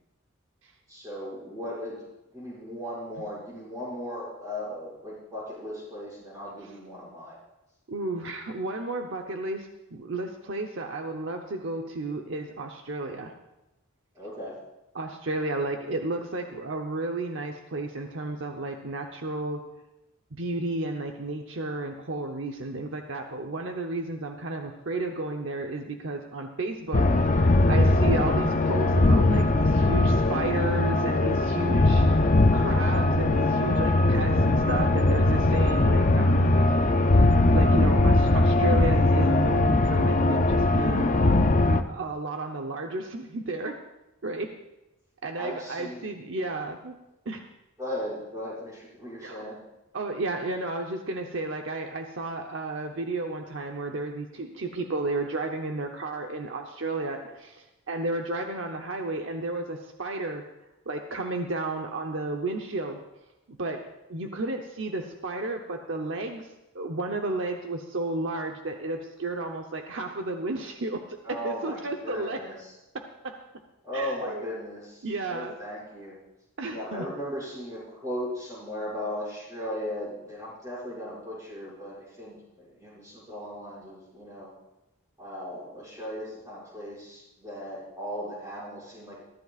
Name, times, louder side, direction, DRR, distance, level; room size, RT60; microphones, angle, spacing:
voice 1, 0.9-2.0 2.3-7.4 14.1-14.5 45.4-46.1 47.8-49.6 71.2-72.7 73.8-76.2 76.7-84.5 85.2-89.2, equal, 15° right, -7 dB, 6.2 m, -37 dB
voice 2, 7.9-13.3 14.9-19.6 20.3-36.6 37.5-41.1 41.5-43.8 44.2-44.5 45.2-47.0 47.3-47.4 49.2-49.4 49.9-60.4 60.9-63.0 63.5-72.4 72.9-73.3 73.9-74.5 75.0-75.5 76.6-77.0, right 2 dB, 60° right, 3 dB, 0.9 m, -32 dB
sound 1, 26.9-41.8, left 2 dB, 35° left, 0.6 m, -21 dB
22.0 x 13.5 x 2.5 m, 0.96 s
head